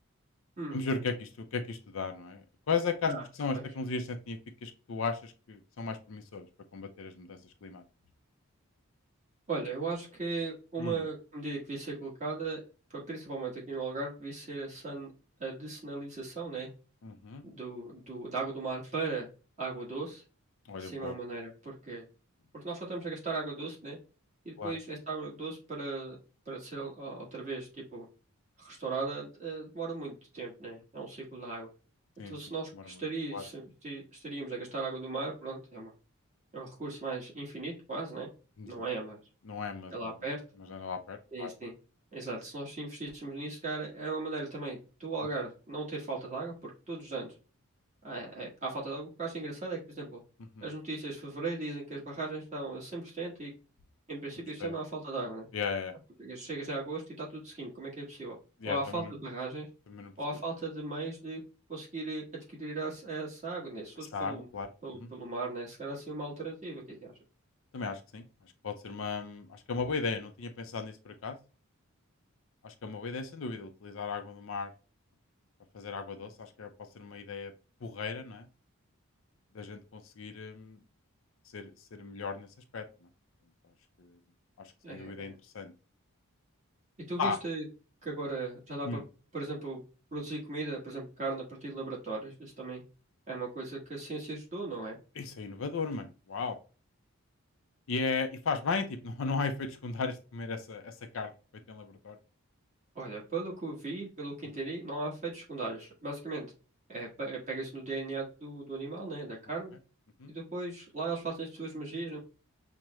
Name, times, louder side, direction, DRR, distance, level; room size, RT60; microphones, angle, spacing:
voice 1, 0.7-3.1 3.4-6.5 6.7-7.8 10.8-11.0 17.0-17.4 20.7-21.1 24.6-24.7 32.2-32.3 33.3-33.4 38.6-38.7 39.5-40.1 40.7-41.5 50.6-50.7 54.6-54.8 55.5-55.9 58.6-59.1 59.9-60.1 64.1-64.7 64.9-65.1 67.7-68.2 68.6-71.4 72.6-74.7 75.7-77.5 77.8-78.5 79.5-80.8 81.5-82.5 82.7-82.9 84.0-84.2 84.6-85.7 87.2-87.4 88.8-89.0 95.2-96.6 97.9-101.3 101.7-102.2 110.2-110.3, left 4 dB, 60° left, 7 dB, 0.5 m, -36 dB
voice 2, 9.5-12.6 12.9-15.1 15.4-16.7 17.4-19.3 19.6-20.2 20.8-22.0 22.5-24.0 24.4-26.2 26.4-28.1 28.6-31.7 32.2-35.9 36.5-38.3 38.7-39.2 39.9-40.4 41.3-41.7 42.1-47.3 48.0-50.2 50.6-53.5 54.1-55.5 56.2-58.4 58.6-59.7 60.2-61.4 61.7-64.5 64.8-66.8 84.8-85.3 87.1-87.6 88.0-89.0 89.3-89.8 90.1-92.8 93.3-95.0 102.9-106.4 106.9-109.7 110.3-112.2, right 3 dB, 30° right, -4 dB, 1.4 m, -37 dB
6.0 x 2.1 x 3.0 m, 0.34 s
head